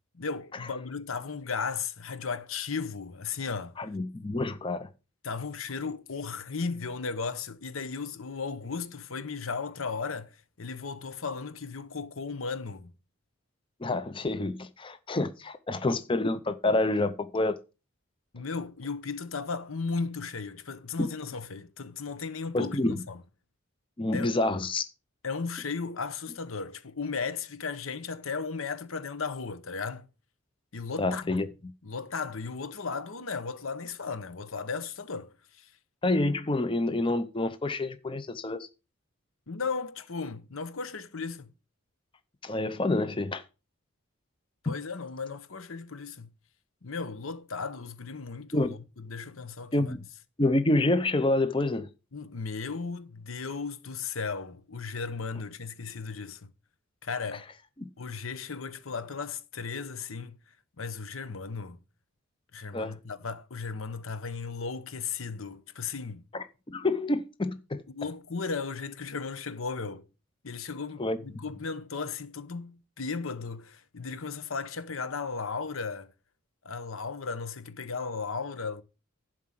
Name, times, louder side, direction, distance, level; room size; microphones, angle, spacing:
voice 1, 0.1-3.8 5.2-12.9 18.3-23.2 24.1-24.3 25.2-30.1 30.7-31.4 31.8-35.7 39.5-41.5 44.6-46.3 46.8-49.9 52.1-56.5 57.0-57.5 58.0-60.4 60.8-61.8 62.5-66.2 67.9-70.1 70.4-76.1 76.6-78.8, left 5 dB, 75° left, 1.0 m, -35 dB
voice 2, 3.8-4.9 13.8-17.6 21.0-21.1 22.5-23.0 24.0-24.8 31.0-31.7 36.0-38.7 42.4-43.4 44.7-44.8 48.5-48.7 49.7-50.0 50.4-51.9 57.8-57.9 62.7-63.0 66.3-67.8 71.0-71.2, left 2 dB, 25° left, 0.6 m, -28 dB
11.5 x 4.7 x 7.4 m
head